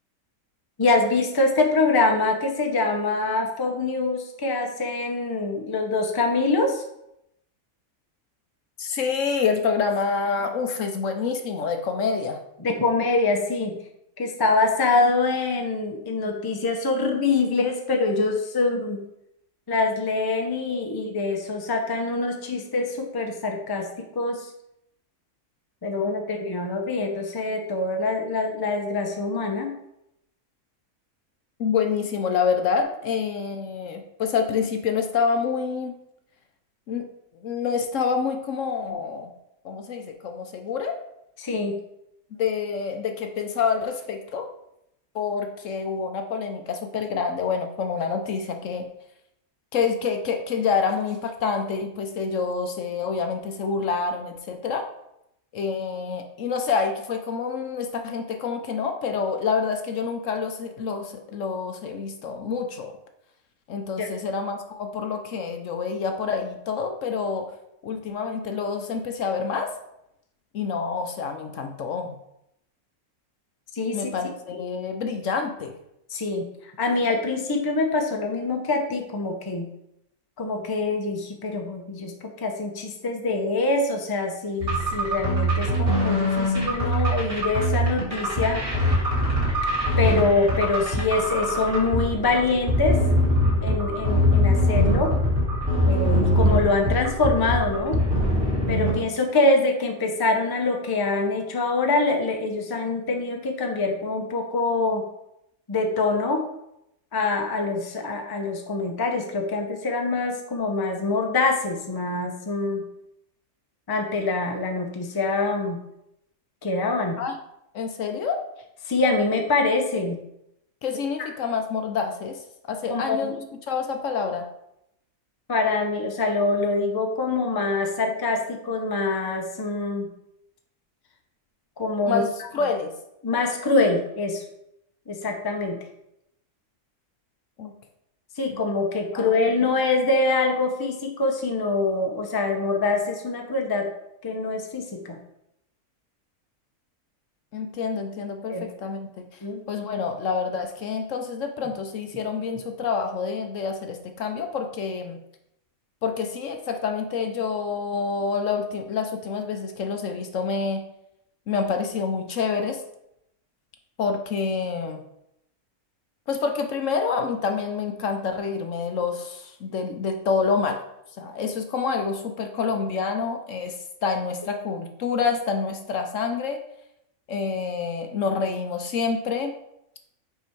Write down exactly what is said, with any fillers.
¿Y has visto este programa que se llama Fox News que hacen los dos Camilos? Sí, el programa, uf, es buenísimo, de comedia. De comedia, sí, que está basado en, en noticias horribles, pero ellos um, las leen y, y de eso sacan unos chistes súper sarcásticos, pero bueno, terminamos riéndose de toda la, la, la desgracia humana. Buenísimo, la verdad. Eh, pues al principio no estaba muy, n- no estaba muy como, ¿cómo se dice? Como segura Sí, de, de qué pensaba al respecto, porque hubo una polémica súper grande, bueno, con una noticia que, que, que, que, que ya era muy impactante y pues ellos eh, obviamente se burlaron, etcétera. Eh, y no sé, ahí fue como un- esta gente como que no, pero la verdad es que yo nunca los, he- los, los he visto mucho. Entonces ya. era más como por lo que yo veía por ahí y todo, pero últimamente los empecé a ver más y no, o sea, me encantó. Sí, Me sí, sí. parece brillante. Sí, a mí al principio me pasó lo mismo que a ti, como que, como que yo dije, pero ellos por qué hacen chistes de eso, o sea, si, si realmente es como muy difícil uno oír esa noticia, pero, pero sí es, es- son muy valientes en, en, en hacerlo, eh, y como lo han transformado, ¿no? Pero pienso que desde que empezaron a lo que han hecho ahora, le- le- ellos han tenido que cambiar como un poco de tono a, a los, a, a los comentarios. Creo que antes eran más como más mordaces, más mm, ante la, la noticia mm, que daban. Ay, ¿en serio? Sí, a mí me parece ¿Qué significa más mordaces? Hace años no como escuchaba esa palabra. para mí, o sea, lo, lo digo como más sarcásticos, más mm, como Más crueles. más cruel, eso, exactamente. Ok. Sí, como que cruel no es de algo físico, sino, o sea, mordaz es una crueldad que no es física. Entiendo, entiendo Eh, perfectamente. ¿Mm? Pues bueno, la verdad es que entonces de pronto sí hicieron bien su trabajo de, de hacer este cambio porque, porque sí, exactamente yo la ulti- las últimas veces que los he visto me, me han parecido muy chéveres porque, pues porque primero a mí también me encanta reírme de los, de, de todo lo malo. O sea, eso es como algo súper colombiano, está en nuestra cultura, está en nuestra sangre, eh, nos reímos siempre.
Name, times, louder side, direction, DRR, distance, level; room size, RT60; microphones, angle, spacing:
voice 1, 0.8-6.8 12.6-13.8 14.2-19.0 19.7-24.5 25.8-29.7 41.4-41.7 64.0-64.1 73.7-74.1 76.1-79.7 80.4-88.6 90.0-93.0 93.6-95.1 95.8-98.0 98.7-105.0 105.7-106.4 107.1-112.8 113.9-115.8 116.6-117.2 118.9-120.2 121.2-121.3 122.9-123.4 125.5-130.1 131.8-132.2 133.2-134.4 135.1-135.8 138.4-143.9 144.2-145.2 148.5-148.7 149.4-149.6, left 3 dB, 25° left, 3 dB, 0.6 m, -24 dB
voice 2, 8.8-12.4 31.6-35.9 36.9-37.1 37.4-39.3 39.6-40.9 42.3-44.5 45.1-48.9 49.7-54.9 55.5-62.9 63.7-67.6 67.8-69.7 70.5-72.2 73.9-75.7 117.2-117.4 117.7-118.4 120.8-123.4 123.7-124.5 132.1-132.3 132.5-132.9 137.6-137.7 139.1-139.3 139.6-139.7 147.5-149.4 149.7-155.2 156.0-160.8 161.5-162.8 164.0-165.0 166.3-170.8 171.2-173.8 174.0-176.6 177.3-179.6, left 5 dB, 65° left, 5 dB, 1.0 m, -27 dB
sound 1, 84.6-98.9, equal, 40° right, 2.3 m, -22 dB
5.6 x 4.9 x 4.5 m, 0.81 s
omnidirectional pair, 1.5 m